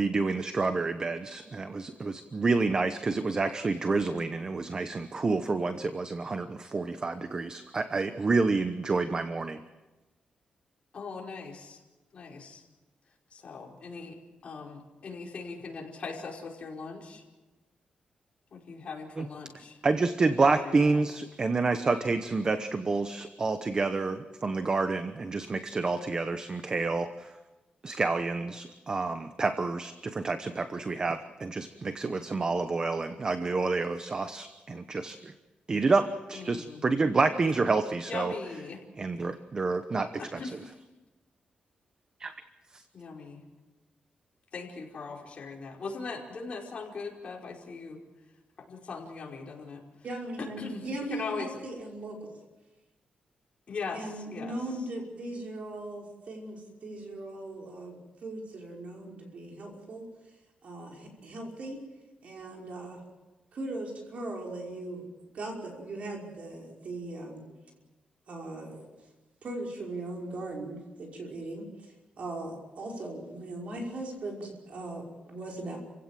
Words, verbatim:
doing the strawberry beds, and it was it was really nice because it was actually drizzling and it was nice and cool for once. It wasn't one hundred forty-five degrees. I, I really enjoyed my morning. Oh, nice, nice. So, any um, anything you can entice us with your lunch? What are you having for lunch? I just did black beans, and then I sauteed some vegetables all together from the garden and just mixed it all together. Some kale, scallions, um, peppers, different types of peppers we have, and just mix it with some olive oil and aglio olio sauce and just eat it up. It's just pretty good. Black beans are healthy, so, Yummy. and they're, they're not expensive. Yummy. Yummy. Thank you, Carl, for sharing that. Wasn't that, didn't that sound good, Bev? I see you. That sounds yummy, doesn't it? Yummy. You can always. Healthy and local. Yes, and yes. Known to, these are all things, these are all uh, foods that are known to be helpful, uh, healthy, and uh, kudos to Carl that you got the, you had the, the um, uh, produce from your own garden that you're eating. Uh, also, you know, my husband uh, was an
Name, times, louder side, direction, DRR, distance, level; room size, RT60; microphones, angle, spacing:
voice 1, 0.0-9.6 19.2-19.3 19.8-27.3 27.8-35.3 35.7-38.3 39.0-40.6 42.2-42.3 42.7-42.8, right 3 dB, 30° right, 9 dB, 1.0 m, -28 dB
voice 2, 10.9-11.8 12.1-12.6 13.3-14.1 14.4-17.2 18.5-19.8 20.2-20.7 36.3-36.8 38.0-38.8 40.4-40.5 42.9-43.4 44.5-48.0 48.7-49.8 50.6-50.8 51.1-51.5 53.7-54.6, left 4 dB, 45° left, -2 dB, 5.2 m, -40 dB
voice 3, 50.0-52.3 53.9-60.1 60.6-61.8 62.2-63.0 63.5-67.4 68.3-68.8 69.4-75.8, right 2 dB, 55° right, 0 dB, 5.5 m, -39 dB
30.0 x 16.5 x 7.6 m, 1.2 s
wide cardioid pair, 145°, 3 cm